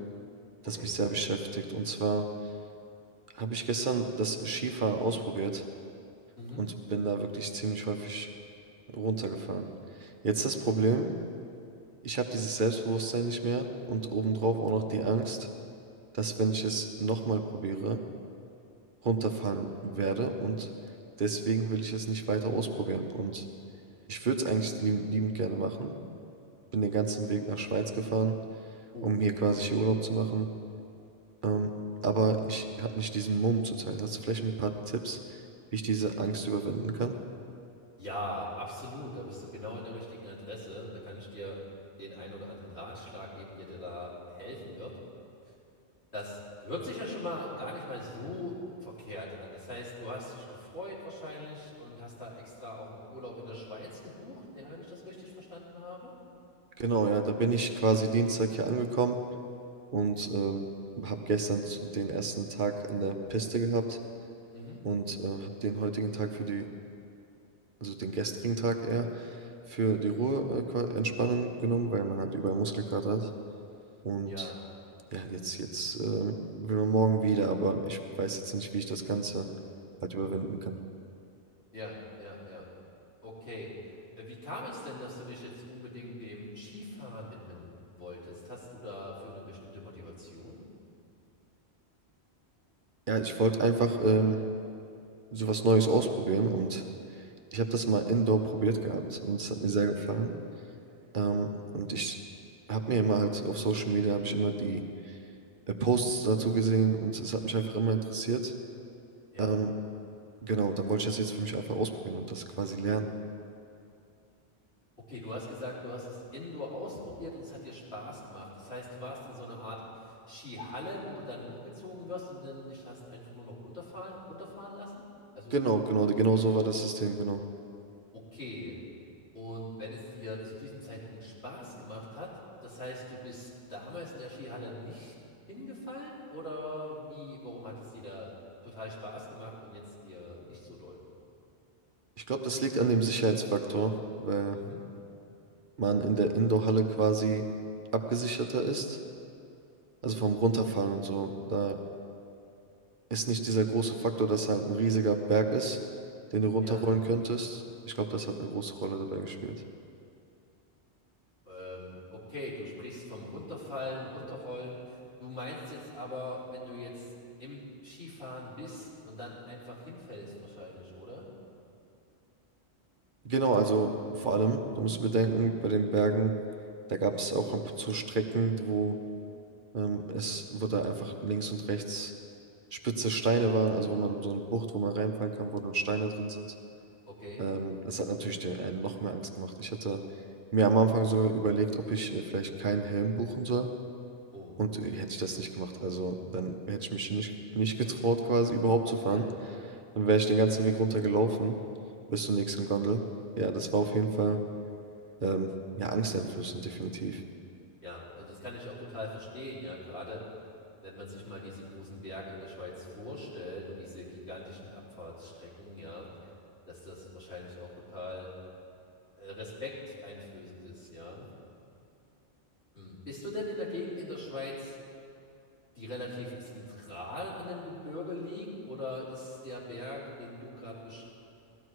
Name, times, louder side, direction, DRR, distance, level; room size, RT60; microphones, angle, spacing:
voice 1, 0.7-2.2 3.3-5.6 6.6-8.3 8.9-9.7 10.0-11.1 12.0-15.5 16.1-18.0 19.0-20.7 21.2-23.4 24.1-25.9 26.7-28.3 29.0-30.5 31.4-31.7 32.0-35.4 35.7-37.2 56.8-59.2 59.9-60.7 61.0-64.0 64.8-66.7 67.8-73.3 74.0-74.5 75.1-79.5 80.0-80.8 93.1-94.4 95.3-96.8 97.2-97.3 97.5-100.3 101.1-101.5 101.7-102.2 102.7-105.2 105.7-108.5 109.4-109.7 110.4-113.1 125.5-127.4 142.3-143.9 144.2-144.6 145.8-147.4 147.9-149.0 150.0-151.8 153.1-155.8 156.3-159.5 173.2-176.3 176.9-179.0 179.7-182.1 182.7-186.5 187.4-190.0 190.5-193.7 194.6-199.3 199.7-201.6 202.1-203.0 203.4-204.4 205.2-205.5 205.8-207.2, right 4 dB, 50° right, 5 dB, 1.0 m, -29 dB
voice 2, 38.0-41.6 42.0-45.0 45.5-45.6 46.1-56.1 64.5-64.8 74.3-74.6 81.7-82.7 83.2-90.6 100.0-100.1 109.3-109.6 115.1-125.0 125.4-125.6 126.3-126.4 128.1-128.8 129.3-132.3 132.6-135.1 135.5-138.3 138.6-141.0 144.6-144.8 156.6-156.9 161.5-167.1 167.4-171.3 187.1-187.5 194.3-194.6 199.1-199.2 207.8-210.2 210.8-216.3 216.7-218.3 219.2-219.8 220.0-221.3 222.7-224.8 225.7-231.1, left 1 dB, 65° left, -8 dB, 4.1 m, -42 dB
18.5 x 13.5 x 4.7 m, 2.6 s
omnidirectional pair, 1.1 m